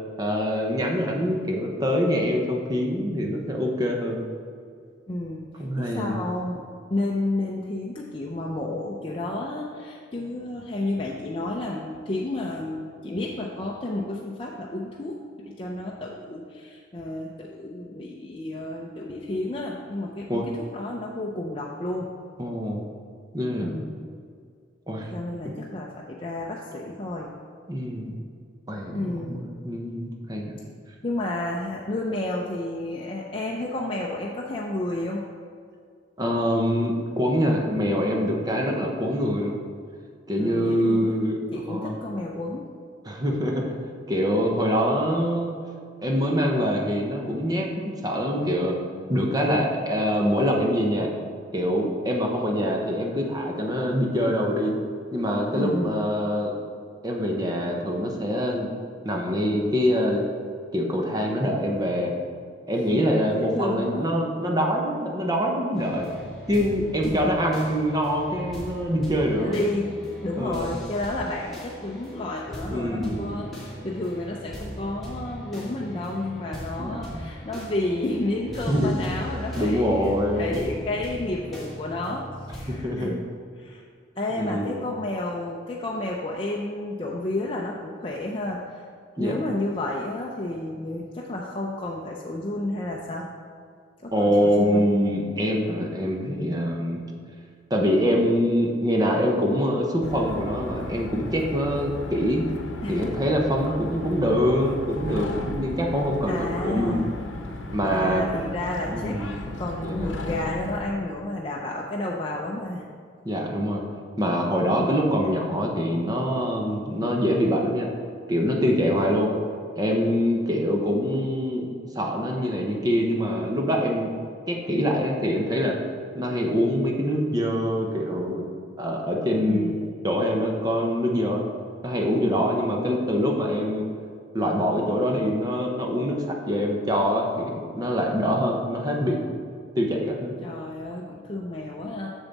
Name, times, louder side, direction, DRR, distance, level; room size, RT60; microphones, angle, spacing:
voice 1, 0.2-4.3 5.6-6.2 20.3-20.4 22.4-22.8 23.3-23.7 24.9-25.1 25.4-25.6 27.7-28.2 28.7-30.5 36.2-39.6 40.3-41.9 43.1-43.6 44.1-45.5 46.0-48.8 49.1-51.1 51.5-54.7 55.1-56.5 57.0-58.7 59.0-60.2 60.7-62.1 62.7-66.1 66.5-69.8 70.4-70.8 72.7-73.4 76.8-77.2 78.7-78.9 79.6-80.6 82.8-83.1 84.3-84.9 89.2-89.3 94.1-97.0 97.7-102.5 102.9-107.1 107.7-108.2 108.9-110.1 113.2-113.8 114.2-117.9 118.3-119.3 119.8-121.7 121.9-124.1 124.5-125.7 126.1-128.4 128.8-129.7 130.0-131.4 131.8-133.8 134.3-139.2 139.7-140.4, equal, 20° right, 0 dB, 0.8 m, -24 dB
voice 2, 5.1-5.5 5.8-6.6 6.9-15.2 15.5-20.4 20.7-22.1 23.6-24.0 25.1-27.3 28.9-29.4 31.0-35.2 40.4-41.2 41.5-42.6 55.6-56.1 63.3-64.1 67.0-67.3 69.4-69.9 70.2-83.2 83.6-83.8 84.2-88.8 89.2-93.3 94.0-94.8 102.8-103.1 106.3-107.1 107.9-112.8 114.8-115.2 129.5-130.0 132.3-132.5 140.4-142.1, left 2 dB, 30° left, -2 dB, 0.5 m, -31 dB
sound 1, 65.7-82.9, equal, ahead, 2.1 m, -39 dB
sound 2, 100.0-110.8, left 1 dB, 80° left, 0.8 m, -36 dB
7.2 x 6.9 x 4.0 m, 2.2 s
head